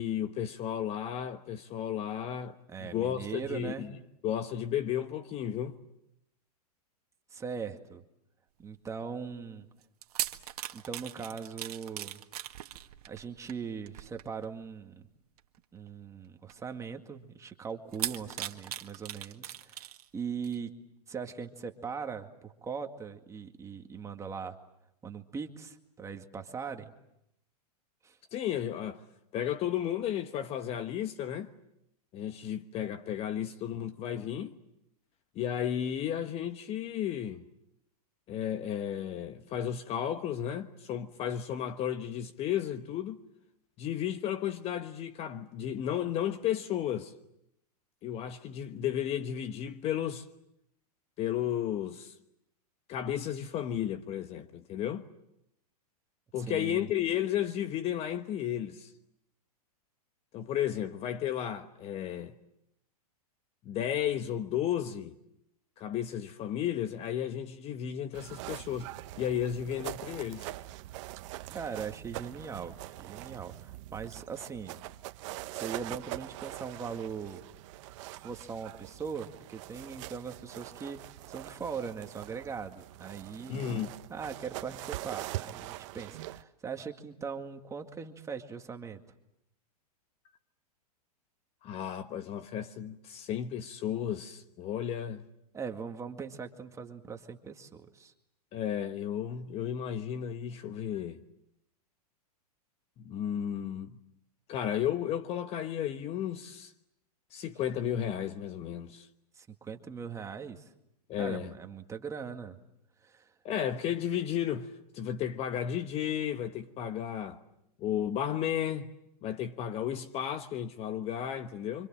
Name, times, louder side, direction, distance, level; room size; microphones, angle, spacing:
voice 1, 0.0-2.5 2.8-3.9 4.2-5.7 28.3-29.0 29.3-31.5 32.1-34.5 35.3-37.4 38.3-43.2 43.8-47.1 48.0-50.3 51.2-52.1 52.9-55.0 56.3-58.9 60.3-62.3 63.6-65.1 65.8-68.9 69.2-70.5 83.5-83.9 91.6-95.2 98.5-101.2 103.0-104.0 104.5-106.7 107.3-109.1 111.1-111.5 113.4-117.4 117.8-118.9 119.2-121.9, left 10 dB, 30° left, 1.2 m, -33 dB
voice 2, 2.7-3.9 7.3-8.0 8.6-9.7 10.7-12.2 13.1-15.0 15.7-19.9 20.1-20.7 21.1-24.6 25.0-26.9 28.0-28.2 33.7-33.8 56.5-56.9 71.5-74.8 75.5-77.4 78.1-83.6 84.1-89.0 95.5-98.1 109.4-110.7 111.2-112.6 113.0-113.3, right 6 dB, 15° right, 2.1 m, -40 dB
sound 1, 9.8-14.6 15.4-15.6 16.5-16.6 17.9-20.1 20.4-20.6, right 12 dB, 70° right, 1.8 m, -39 dB
sound 2, 68.1-86.4, right 17 dB, 50° right, 1.1 m, -43 dB
29.5 x 25.5 x 7.7 m
hypercardioid pair, 130°, 20 cm